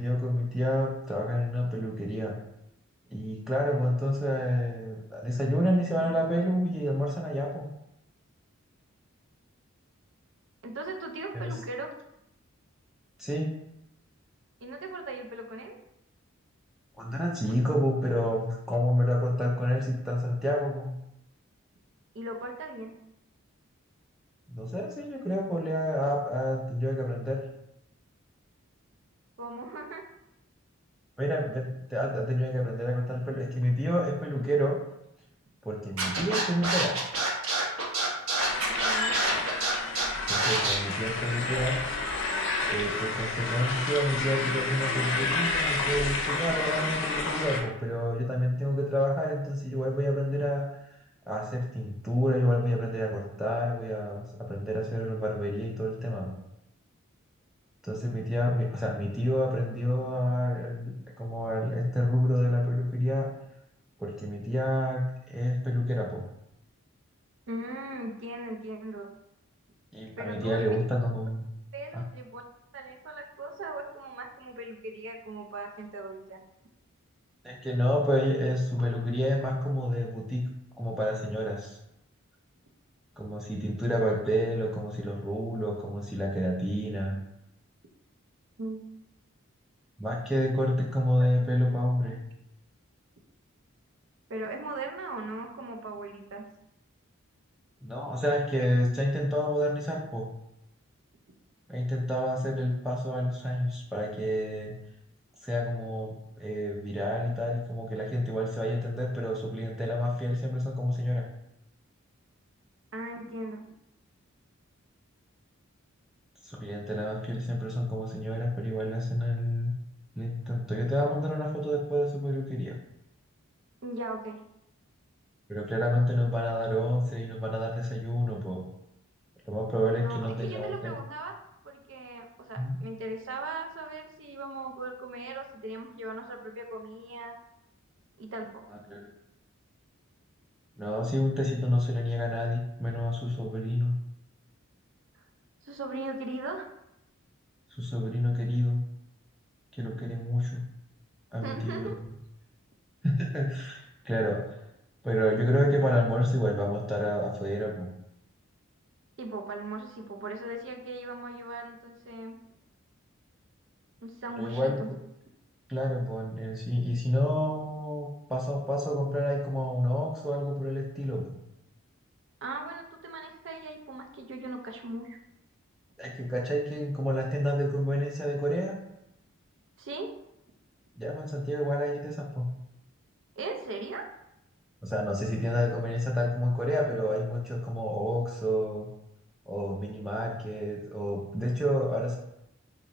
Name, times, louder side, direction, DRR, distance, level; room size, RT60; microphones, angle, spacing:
voice 1, 0.0-2.3 3.1-7.7 11.3-11.5 13.2-13.6 17.0-20.9 24.5-27.4 31.2-34.8 35.6-37.0 40.3-41.8 42.7-50.7 51.3-56.4 57.8-63.3 64.0-66.3 69.9-71.4 71.9-72.0 77.4-80.5 80.8-81.8 83.2-87.2 90.0-92.2 97.8-100.3 101.7-104.7 105.4-111.3 116.4-119.7 120.2-122.7 125.5-128.6 129.5-131.0 132.6-132.8 138.7-139.1 140.8-143.9 147.8-148.8 149.7-150.6 151.3-151.9 153.0-154.6 155.0-157.9 164.4-165.0 165.7-171.4 176.0-178.7 181.0-182.5 184.8-188.9 189.5-192.2, equal, ahead, -3 dB, 0.4 m, -29 dB
voice 2, 10.6-11.9 14.6-15.8 22.1-22.9 29.4-30.0 38.7-39.2 67.5-69.1 70.2-70.8 71.7-72.4 72.7-76.4 88.6-88.8 94.3-96.4 112.9-113.6 123.8-124.4 129.9-131.3 131.6-137.3 138.2-138.5 145.6-146.6 151.4-152.0 159.2-162.4 164.0-164.9 172.4-175.2 179.8-180.1 183.4-184.0, right 2 dB, 60° right, 3 dB, 0.5 m, -38 dB
Scratching (performance technique), 36.0-40.7, right 2 dB, 80° right, 1.0 m, -27 dB
sound 1, 38.4-47.6, left 3 dB, 60° left, 0.5 m, -30 dB
2.9 x 2.5 x 4.1 m, 0.82 s
head